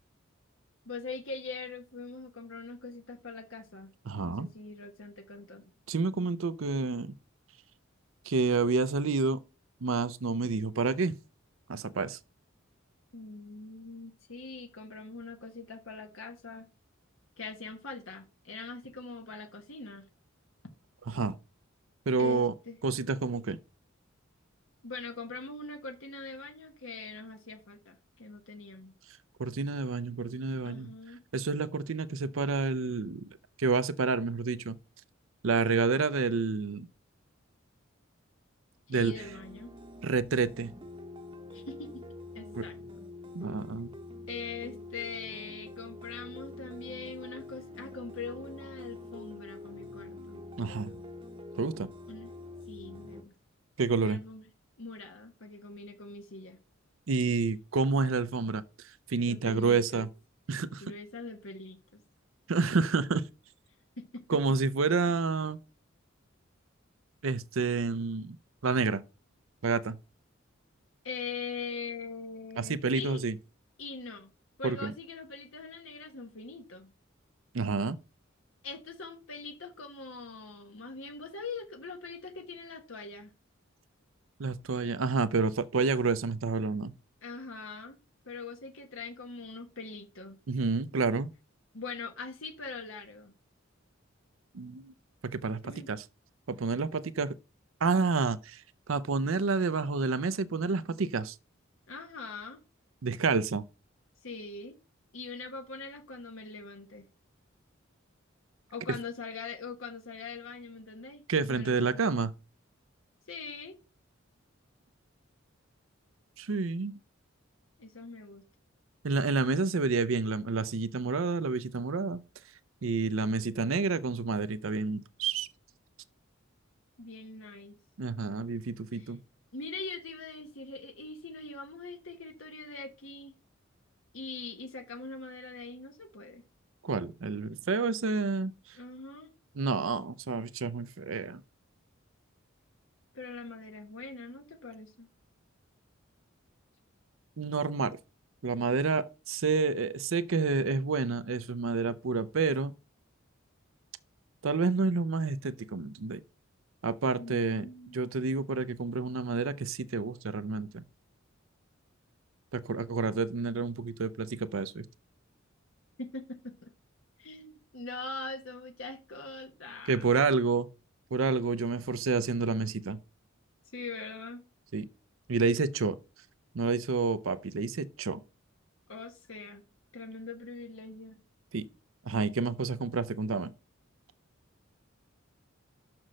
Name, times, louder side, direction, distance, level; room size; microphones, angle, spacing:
voice 1, 0.8-5.7 13.1-16.7 17.4-20.0 22.2-22.8 24.8-28.9 30.6-31.2 38.9-39.7 41.5-41.9 42.3-42.7 44.3-50.4 52.1-52.3 52.7-53.3 53.9-54.5 54.8-56.6 59.2-60.1 60.8-62.0 64.0-64.2 65.1-65.2 71.0-73.2 73.8-74.3 74.6-76.9 78.6-83.3 87.2-88.0 88.2-90.4 91.7-93.3 95.6-95.9 101.9-102.6 104.2-104.8 105.1-107.0 108.7-112.1 113.3-113.7 117.8-118.4 127.0-127.8 128.9-129.1 129.5-133.3 134.1-136.4 138.7-139.3 143.1-145.1 157.2-158.0 166.0-166.7 167.2-170.1 173.7-174.4 178.9-179.6 179.9-181.2, left 4 dB, 85° left, 1.3 m, -42 dB
voice 2, 4.1-4.5 5.9-7.1 8.2-9.4 9.8-11.2 11.7-12.2 21.1-21.3 22.1-22.5 22.8-23.6 29.4-30.9 31.3-33.3 33.6-34.8 35.4-36.9 38.9-39.1 40.0-40.7 42.6-42.7 43.3-43.9 50.6-50.9 51.6-51.9 53.8-54.2 57.1-58.6 59.1-60.1 60.5-60.8 62.5-63.2 64.3-65.6 67.2-68.4 68.6-69.0 69.6-70.0 72.6-73.3 74.6-74.9 77.5-78.0 84.4-86.9 90.5-91.3 94.5-94.9 95.3-96.0 96.5-97.3 97.8-98.6 98.9-101.4 103.0-103.6 111.3-112.3 116.4-116.9 119.0-122.2 122.8-125.5 128.0-129.2 136.8-138.5 139.6-141.4 147.4-148.0 148.4-152.7 154.4-156.2 156.8-157.7 157.9-160.8 162.5-164.8 169.9-170.7 171.1-173.0 174.7-174.9 175.3-176.0 176.5-178.2 181.5-181.6 182.1-183.5, right 4 dB, 80° right, 0.6 m, -29 dB
sound 1, 39.0-53.2, left 2 dB, 25° right, 0.9 m, -46 dB
6.4 x 5.9 x 6.2 m
head